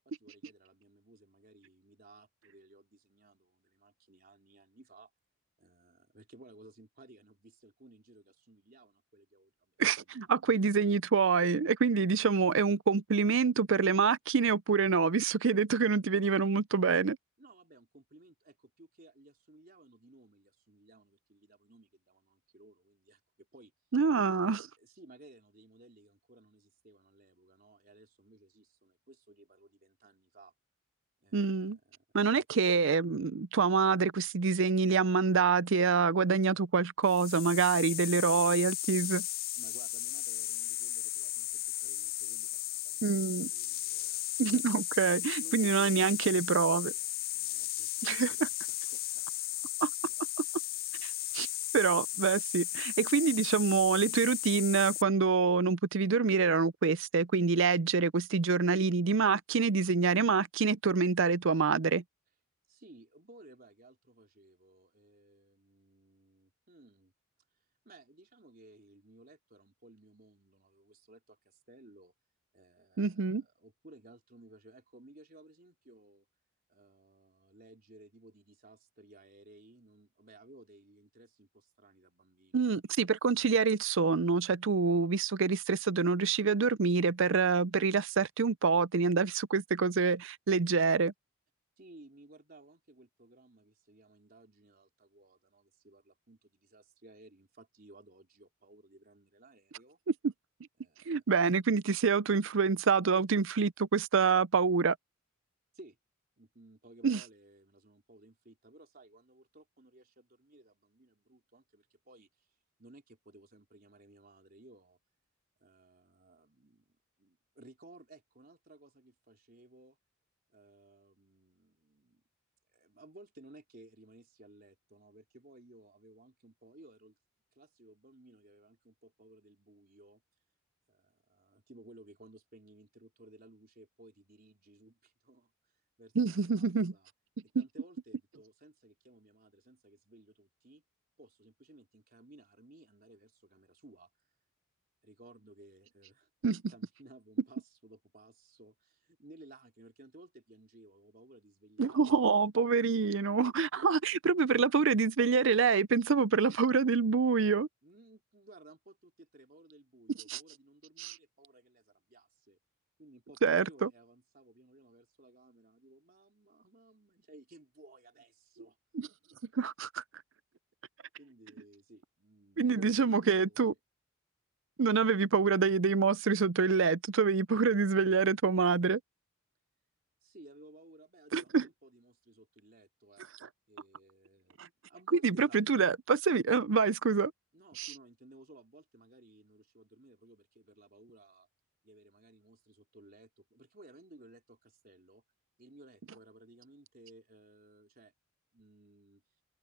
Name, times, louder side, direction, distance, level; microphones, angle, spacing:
voice 1, 0.1-5.1 5.6-10.3 17.4-23.7 24.2-30.5 31.2-32.0 32.3-32.5 39.5-44.3 45.4-49.3 50.2-50.3 62.7-67.1 67.8-72.1 72.5-76.3 76.7-83.1 91.8-100.0 100.8-101.2 105.7-106.0 106.4-112.3 112.8-115.0 115.6-120.0 120.5-122.2 122.7-127.2 127.5-130.2 130.9-135.5 136.0-137.1 137.6-140.8 141.2-144.1 145.0-146.3 146.7-152.3 157.8-162.6 163.0-168.8 171.2-173.6 180.2-183.3 183.7-185.8 187.5-191.5 191.8-195.2 195.6-198.1 198.5-199.2, right 2 dB, 45° right, 3.8 m, -58 dB
voice 2, 9.8-17.2 23.9-24.7 31.3-31.8 32.1-39.2 43.0-43.5 44.4-46.9 48.0-48.3 49.8-49.9 51.0-51.5 51.7-62.0 73.0-73.4 82.5-91.1 100.2-100.3 101.1-105.0 107.0-107.2 136.2-136.9 146.4-146.6 151.8-157.7 160.3-160.4 161.0-161.1 163.4-163.9 168.9-169.1 169.6-170.0 172.6-173.7 174.8-179.0 181.3-181.6 185.1-187.3 187.8-187.9, right 5 dB, 65° right, 0.6 m, -27 dB
sound 1, 37.1-55.0, left 15 dB, 45° left, 0.5 m, -36 dB
head